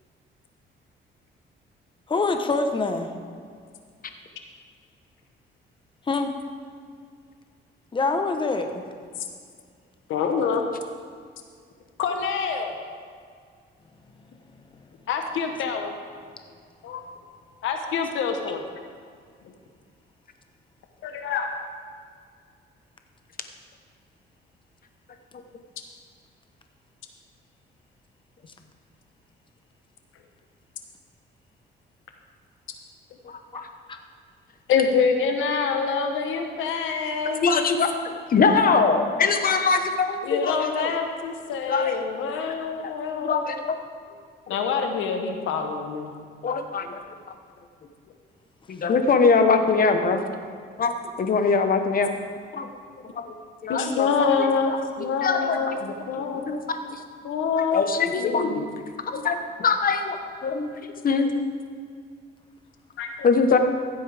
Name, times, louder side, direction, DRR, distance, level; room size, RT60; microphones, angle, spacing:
voice 1, 2.1-3.1 6.1-6.3 7.9-8.8 33.5-33.7, left 3 dB, 25° left, 5 dB, 0.9 m, -25 dB
voice 2, 10.1-10.6 12.0-12.7 15.1-15.9 16.8-17.0 17.6-18.6 19.4-19.5 21.0-21.5 34.7-37.5 40.2-43.4 44.5-46.1 53.7-55.8 56.1-56.5 57.2-58.7 63.0-63.1, left 5 dB, 85° left, 4 dB, 1.0 m, -26 dB
voice 3, 37.4-40.9 41.7-42.0 42.8-42.9 43.2-43.8 46.4-47.0 48.7-50.2 50.8-52.1 52.5-52.7 53.2-53.3 53.6-54.3 54.7-55.9 56.5-56.6 56.9-57.0 57.7-58.7 59.1-60.2 60.4-61.3 63.2-63.6, left 4 dB, 45° left, 6 dB, 1.1 m, -23 dB
15.5 x 8.5 x 3.5 m, 2.1 s
cardioid pair, 90°, 20 cm